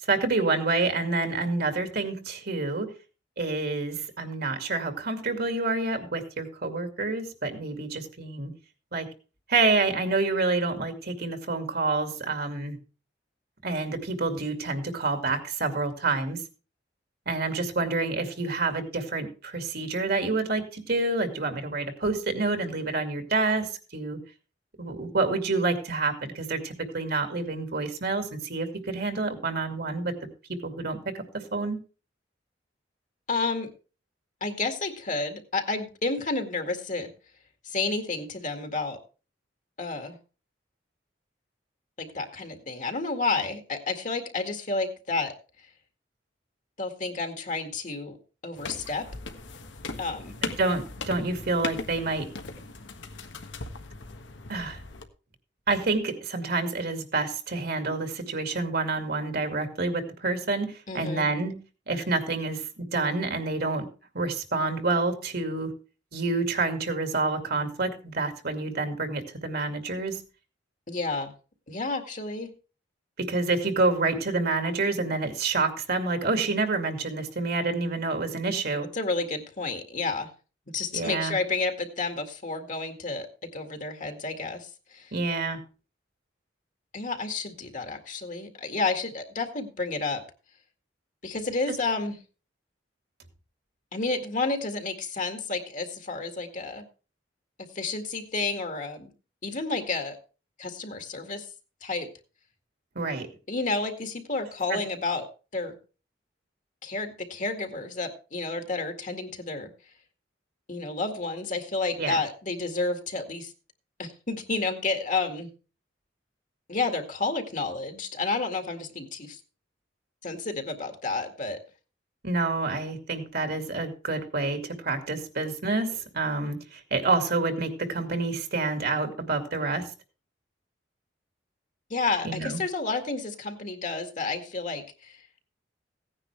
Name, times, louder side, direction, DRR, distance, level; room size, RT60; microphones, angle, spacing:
voice 1, 0.1-2.9 3.4-8.5 8.9-9.1 9.5-12.8 13.6-16.4 17.3-24.2 24.8-30.1 30.5-31.8 50.6-52.3 54.5-54.8 55.7-61.6 61.9-63.9 64.1-65.7 66.1-70.2 73.2-78.9 80.9-81.4 85.1-85.6 103.0-103.3 112.0-112.2 122.2-129.8 132.2-132.6, right 3 dB, 60° right, 6 dB, 2.3 m, -28 dB
voice 2, 33.3-33.7 34.4-37.1 37.6-39.0 39.8-40.2 42.0-45.3 46.8-48.2 48.4-49.1 50.0-50.3 60.9-61.3 70.9-71.3 71.7-72.5 78.9-80.3 80.7-85.1 86.9-90.2 91.2-92.2 93.9-96.9 97.7-99.1 99.4-100.2 100.6-101.5 101.8-102.1 103.5-105.2 105.5-105.8 106.8-109.7 110.7-113.5 114.0-115.5 116.7-119.4 120.2-121.6 131.9-135.2, left 3 dB, 45° left, 5 dB, 2.0 m, -30 dB
sound 1, 48.6-55.1, left 3 dB, 85° left, 1.5 m, -38 dB
16.5 x 9.9 x 3.3 m, 0.34 s
head